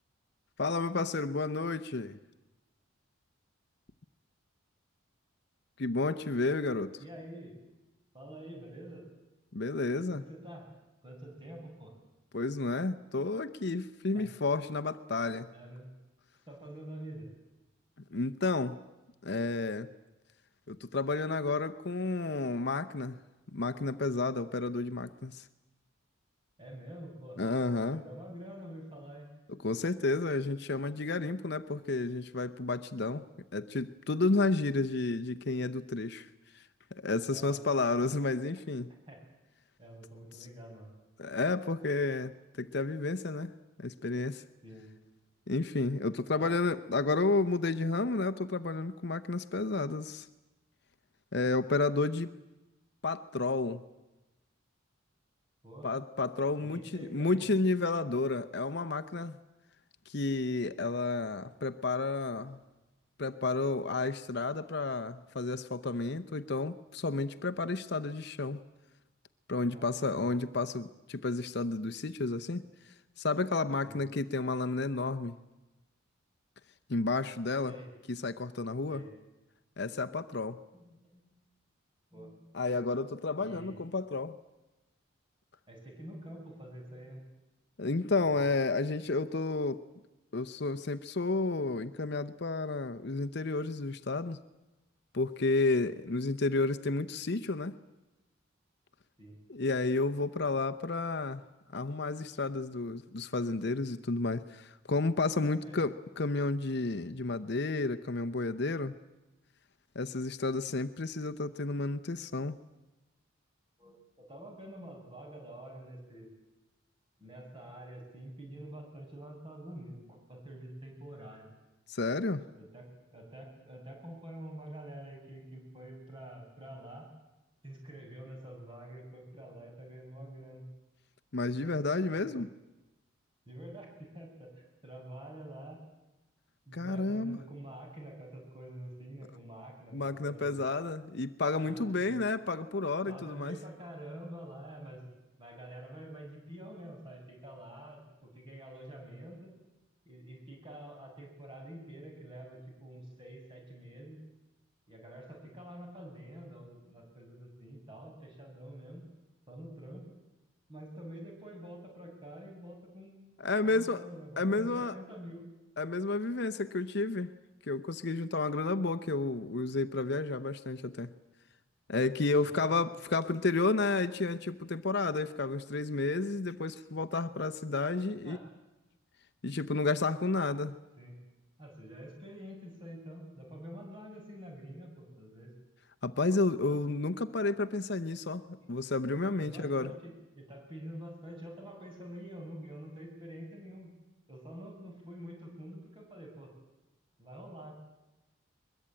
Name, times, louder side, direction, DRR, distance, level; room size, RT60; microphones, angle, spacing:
voice 1, 0.6-2.2 5.8-6.9 9.5-10.2 12.3-15.5 18.1-18.8 19.2-19.9 20.7-23.2 23.5-25.4 27.4-28.0 29.6-33.3 33.5-36.3 36.5-36.6 36.9-38.9 41.2-42.3 42.6-43.5 43.8-44.4 45.5-50.3 51.3-52.3 53.0-53.8 55.8-59.4 60.1-62.6 63.2-68.6 69.5-72.6 73.2-75.4 76.9-77.7 78.1-79.0 79.8-80.6 82.5-84.4 87.8-89.8 90.3-94.4 95.1-97.7 99.5-101.4 101.7-109.0 109.9-112.6 121.9-122.4 131.3-132.5 136.7-137.4 139.9-143.6 163.4-164.0 164.4-165.0 165.8-167.3 167.7-171.1 171.9-178.4 179.4-180.7 186.0-189.9, left 3 dB, 55° left, 9 dB, 0.8 m, -31 dB
voice 2, 7.0-7.6 8.1-9.1 10.1-10.7 11.0-12.0 14.1-14.3 15.5-15.9 16.5-17.3 26.6-27.4 27.9-29.3 37.3-37.6 39.0-39.2 39.8-40.9 44.6-44.9 46.3-46.6 55.6-55.9 56.6-57.5 69.7-70.4 73.9-74.0 77.6-77.9 78.9-79.1 80.1-80.3 80.7-81.3 82.1-82.4 83.4-83.8 85.7-87.2 88.2-88.5 99.2-99.4 105.6-105.8 113.8-116.3 117.2-121.5 122.6-127.1 127.6-130.6 131.6-131.7 132.1-132.4 133.5-135.9 136.7-140.6 141.5-142.2 143.1-145.1 145.4-149.5 150.1-154.2 154.9-159.1 159.5-160.1 160.7-163.2 163.6-165.5 172.4-172.9 178.2-178.5 181.0-181.2 181.6-185.5 186.7-186.8 188.6-188.7 189.4-194.0 194.3-196.5 197.2-197.7, right 1 dB, 25° right, 1 dB, 7.0 m, -47 dB
22.5 x 22.0 x 9.0 m, 1.0 s
head